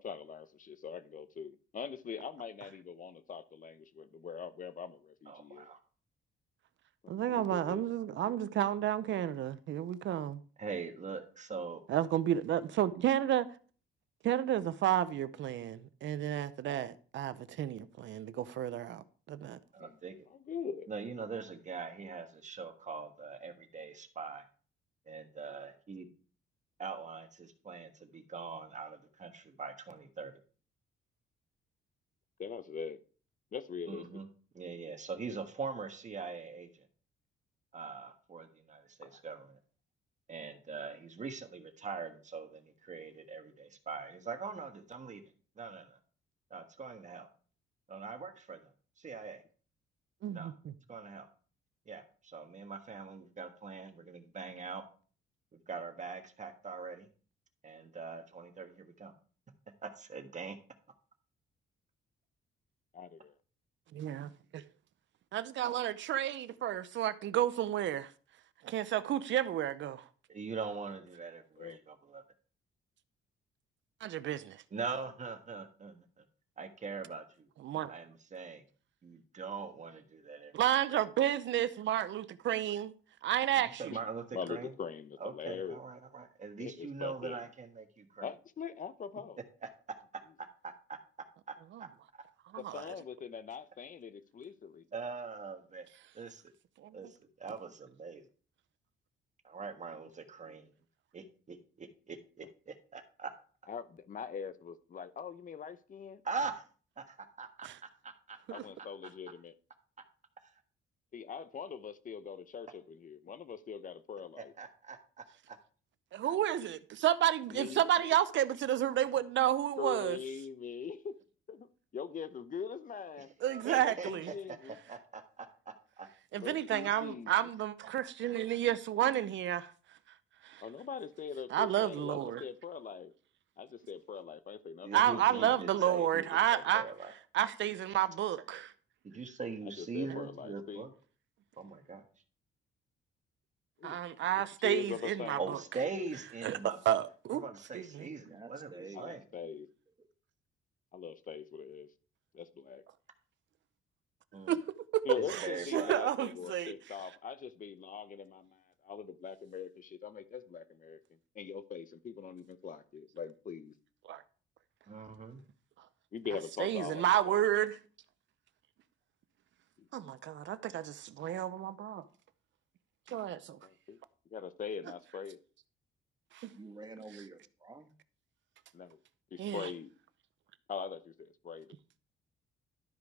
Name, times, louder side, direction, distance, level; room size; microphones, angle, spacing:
voice 1, 0.0-5.7 7.0-7.8 19.8-20.0 20.3-20.9 32.4-33.0 33.5-34.0 39.0-39.2 62.9-63.3 71.6-71.8 83.9-84.0 84.3-85.8 86.6-87.4 88.2-89.4 92.6-94.8 103.7-106.2 108.5-109.5 111.1-114.5 117.5-117.8 119.8-121.2 121.5-123.3 123.8-124.8 126.3-127.3 130.6-133.1 133.6-135.5 139.8-140.9 143.8-144.0 144.6-145.4 148.9-149.7 150.9-151.9 152.3-152.8 155.0-161.0 161.3-163.7 166.1-167.4 169.8-169.9 173.6-174.0 174.3-175.4 178.7-179.0 179.3-179.9 180.7-181.7, left 6 dB, 40° left, 0.8 m, -42 dB
voice 2, 5.3-5.8 10.6-11.8 19.7-20.3 20.9-24.4 25.1-26.1 26.8-30.3 33.9-34.3 34.5-36.9 37.7-39.6 40.3-45.2 45.6-46.0 46.5-47.3 47.9-48.7 49.0-49.4 50.3-50.5 50.9-51.3 51.9-54.8 55.5-57.1 57.6-59.1 59.8-60.6 70.3-72.2 74.7-76.2 76.6-77.5 77.9-78.6 79.0-80.5 80.9-81.0 83.8-84.7 85.2-88.3 90.4-91.0 91.5-91.9 94.9-95.9 96.1-96.5 96.9-98.3 99.4-100.7 101.1-103.3 106.2-106.6 107.0-107.7 108.0-108.6 110.4-110.5 114.4-115.6 123.4-124.6 124.9-126.1 134.8-137.1 139.0-140.9 141.6-142.0 145.4-147.0 147.4-149.2 154.3-154.5 155.1-155.9 164.9-165.4, right 5 dB, 35° right, 1.5 m, -43 dB
voice 3, 7.1-10.4 11.9-13.5 14.2-19.6 50.2-50.7 63.9-64.6 65.3-68.1 68.6-70.0 74.0-74.6 77.6-77.9 80.5-82.9 83.2-84.0 91.7-91.8 92.5-92.8 96.8-97.0 107.6-107.8 116.1-120.2 123.4-124.3 126.3-129.7 130.4-130.6 131.5-132.4 134.9-136.8 137.3-138.7 143.8-145.6 146.4-147.4 147.7-148.1 154.5-154.6 154.9-155.0 155.3-155.4 155.7-156.7 164.1-164.2 166.6-167.8 169.9-172.0 173.1-173.6 176.3-176.5 177.1-177.2 179.4-179.7, right 12 dB, 70° right, 0.7 m, -31 dB
voice 4, 148.3-149.1 149.4-149.6 150.0-150.1 176.5-177.9, right 3 dB, 20° right, 1.4 m, -50 dB
12.5 x 5.2 x 4.7 m
cardioid pair, 90°, 20 cm